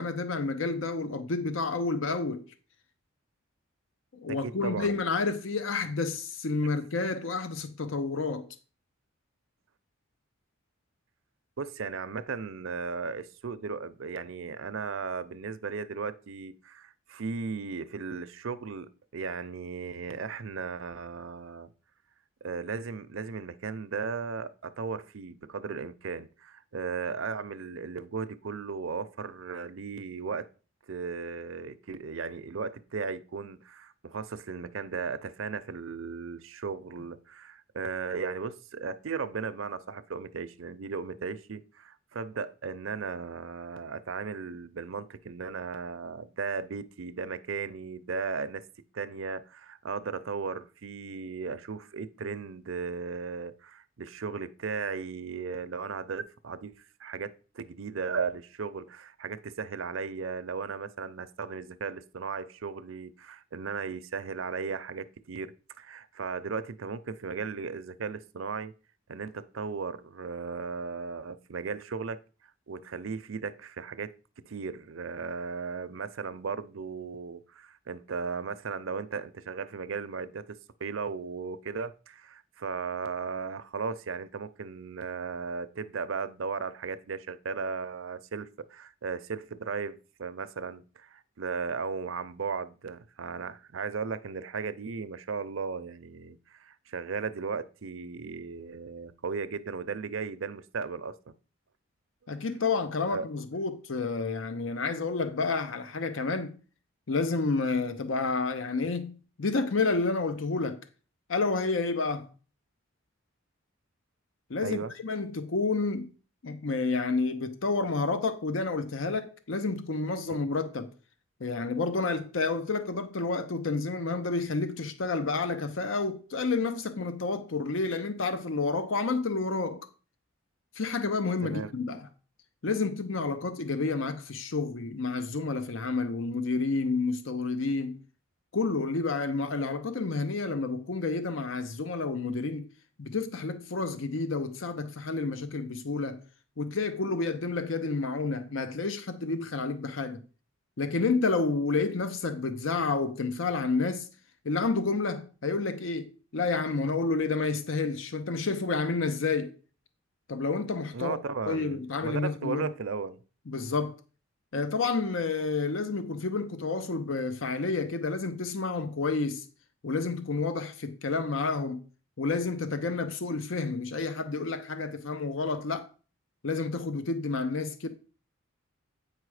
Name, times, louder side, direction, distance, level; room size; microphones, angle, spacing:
voice 1, 0.0-2.4 4.1-8.5 102.3-106.6 107.1-110.8 111.3-112.3 114.5-116.1 116.4-120.9 121.4-129.9 130.8-132.1 132.6-138.0 138.5-142.7 143.0-146.2 146.6-150.2 150.8-154.1 154.4-159.6 160.3-161.2 161.5-162.7 163.5-164.0 164.5-169.4 169.8-171.8 172.2-175.9 176.4-177.9, left 3 dB, 70° left, 0.7 m, -30 dB
voice 2, 4.4-5.0 6.6-6.7 11.6-21.7 22.4-30.5 30.9-48.6 48.9-56.7 57.0-68.7 69.1-72.2 72.7-74.1 74.4-101.3 103.1-103.3 114.6-114.9 120.3-120.4 131.4-131.7 160.9-163.2, right 5 dB, 75° right, 0.6 m, -36 dB
8.5 x 4.9 x 4.8 m
head